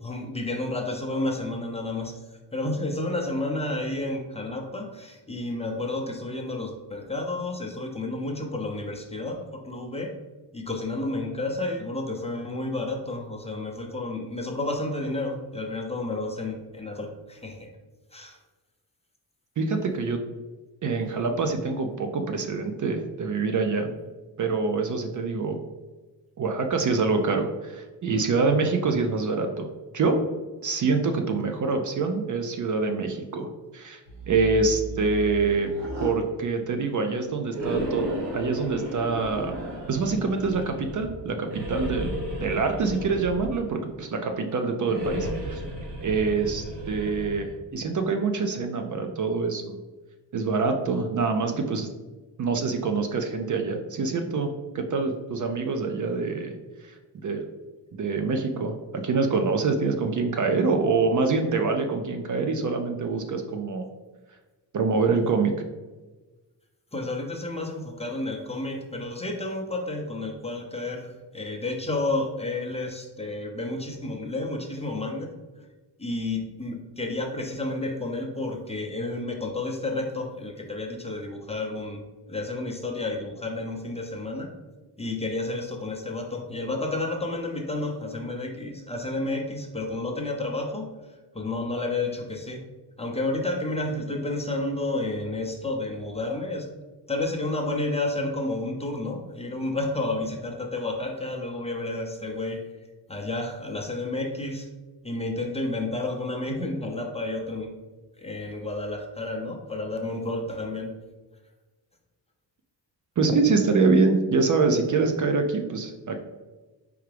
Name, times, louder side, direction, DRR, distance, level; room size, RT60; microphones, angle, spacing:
voice 1, 0.0-2.2 2.5-10.1 10.5-17.7 18.1-18.4 66.9-75.3 76.0-84.5 85.0-90.9 91.3-92.6 93.0-96.7 97.1-102.6 103.1-104.7 105.0-107.7 108.2-110.9, left 2 dB, 15° left, 0 dB, 0.6 m, -31 dB
voice 2, 19.6-20.2 20.8-23.9 24.4-25.6 26.4-29.7 29.9-30.2 30.6-34.0 34.3-35.7 36.0-38.1 38.3-39.5 39.9-45.6 46.0-49.6 50.3-51.9 52.4-56.5 56.8-57.4 57.9-63.9 64.7-65.5 113.2-116.2, right 4 dB, 45° right, 5 dB, 0.5 m, -25 dB
sound 1, 34.1-36.1 37.5-41.1 41.5-43.8 44.8-47.6, right 1 dB, 70° right, 1.4 m, -34 dB
4.7 x 3.4 x 3.3 m, 1.2 s
wide cardioid pair, 120°, 43 cm